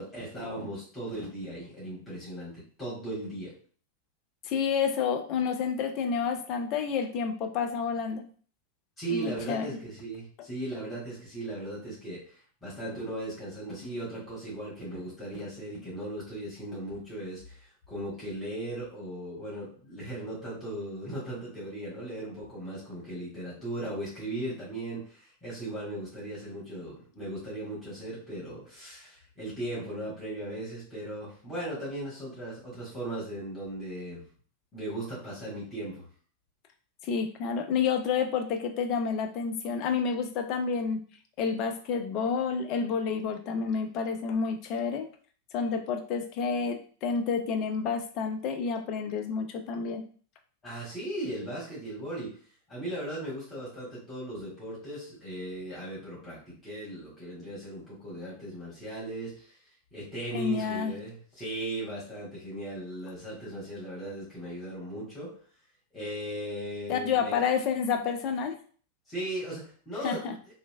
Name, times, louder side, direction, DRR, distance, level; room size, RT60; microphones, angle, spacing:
voice 1, 0.0-3.5 9.0-17.6 17.9-34.2 34.7-36.1 50.6-52.4 52.7-59.5 59.9-65.4 65.9-67.4 69.1-70.5, right 1 dB, 20° left, -7 dB, 1.5 m, -37 dB
voice 2, 4.4-8.2 9.1-9.7 37.0-41.0 41.4-45.1 45.5-50.0 60.3-61.0 66.9-68.6 70.0-70.3, left 6 dB, 40° left, 6 dB, 0.4 m, -29 dB
2.9 x 2.4 x 2.2 m, 0.43 s
figure-of-eight pair, 90°, 0 cm